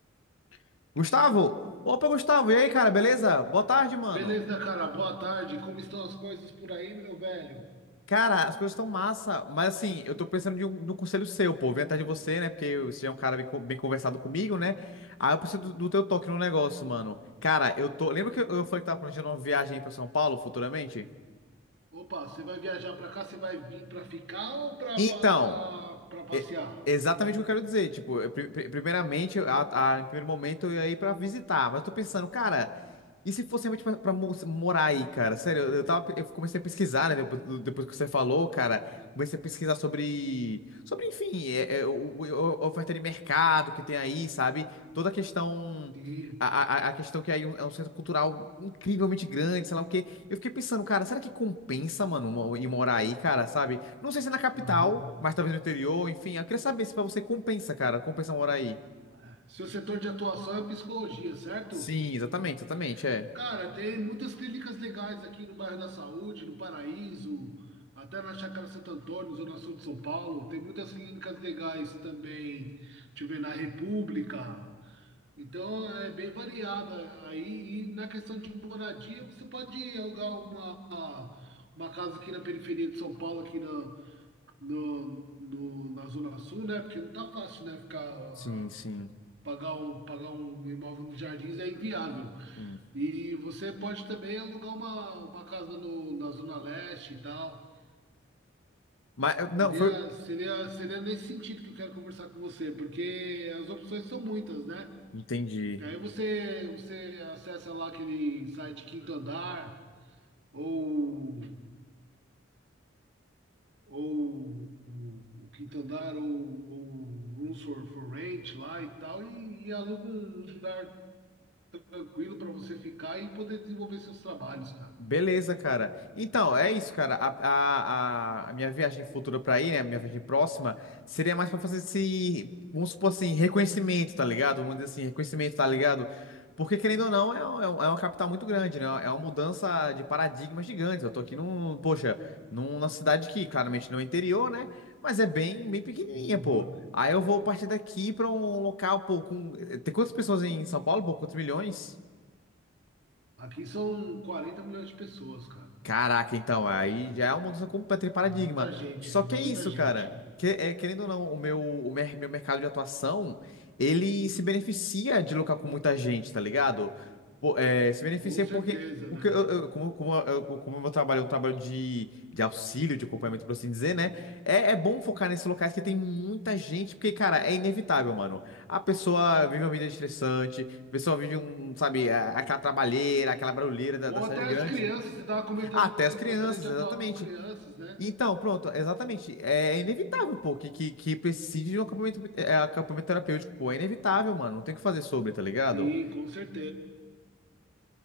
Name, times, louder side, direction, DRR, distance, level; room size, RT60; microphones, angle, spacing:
voice 1, 1.0-1.5 1.8-4.3 8.1-14.7 15.2-17.2 17.4-21.1 25.0-25.6 26.3-26.4 26.9-32.7 33.2-38.8 39.2-40.6 40.9-44.6 44.9-45.9 46.4-58.8 61.9-63.3 88.4-89.1 92.6-92.8 99.2-99.9 105.1-105.8 125.0-125.9 126.2-130.7 131.1-136.2 136.6-142.2 142.5-144.7 145.0-146.6 146.9-151.9 155.8-158.7 159.1-160.1 160.4-163.4 163.8-166.9 167.4-168.7 169.2-172.1 172.3-180.7 180.9-184.7 185.7-187.1 188.0-195.9, left 3 dB, 85° left, 11 dB, 1.2 m, -28 dB
voice 2, 4.1-7.7 21.9-26.8 45.9-46.4 54.5-55.0 59.1-61.9 62.9-63.0 63.3-67.5 68.0-75.1 75.4-84.1 84.6-88.8 89.4-97.6 99.6-104.9 105.8-109.7 110.5-111.6 113.9-120.9 121.7-124.9 146.1-146.7 153.4-155.7 158.2-160.1 168.2-169.4 184.1-188.1 195.7-196.7, right 2 dB, 55° right, 4 dB, 2.3 m, -37 dB
26.5 x 25.5 x 6.2 m, 1.4 s
head